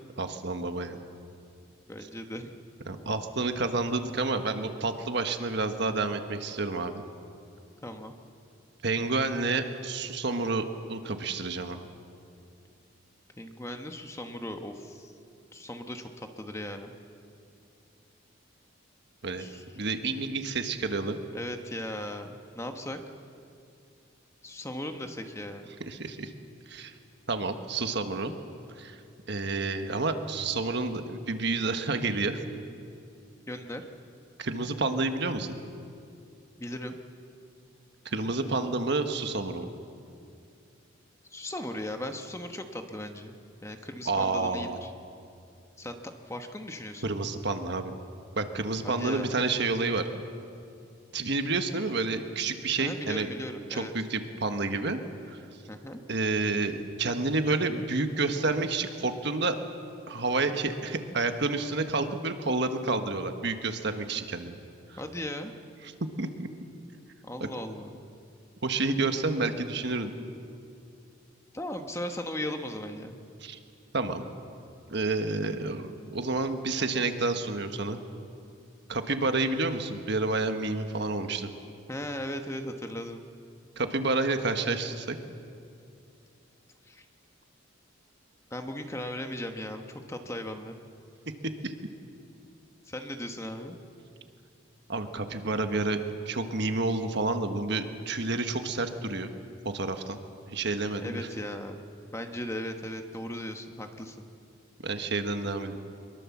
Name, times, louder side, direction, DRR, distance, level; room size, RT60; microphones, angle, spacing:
voice 1, 0.2-1.0 2.9-7.0 8.8-11.9 19.2-19.5 19.7-21.2 25.9-26.3 26.7-26.9 27.3-28.3 28.8-29.0 29.3-32.4 34.4-35.5 38.0-39.7 44.0-44.8 47.0-47.9 48.4-50.1 51.1-53.3 53.7-55.0 55.3-55.4 56.1-59.6 60.1-64.6 64.9-65.0 66.2-66.5 67.4-67.5 68.6-70.1 73.4-73.6 73.9-74.2 74.9-78.0 78.9-81.5 83.8-85.2 91.6-91.7 94.9-96.0 96.2-99.3 99.6-100.2 100.5-101.3 104.8-105.8, right 3 dB, 60° right, 7 dB, 1.4 m, -29 dB
voice 2, 1.9-2.5 7.8-8.1 13.4-15.1 15.5-16.9 19.4-19.6 21.3-23.0 24.4-25.7 33.5-33.8 36.6-36.9 41.3-43.3 43.6-44.9 45.8-47.0 48.8-49.4 52.8-53.9 55.7-56.0 65.0-65.5 67.2-67.9 71.5-73.2 81.9-83.2 86.9-87.0 88.5-90.7 92.9-93.8 101.0-101.8 102.1-104.2, left 1 dB, 15° left, 5 dB, 1.2 m, -37 dB
23.5 x 22.5 x 7.3 m, 2.5 s
head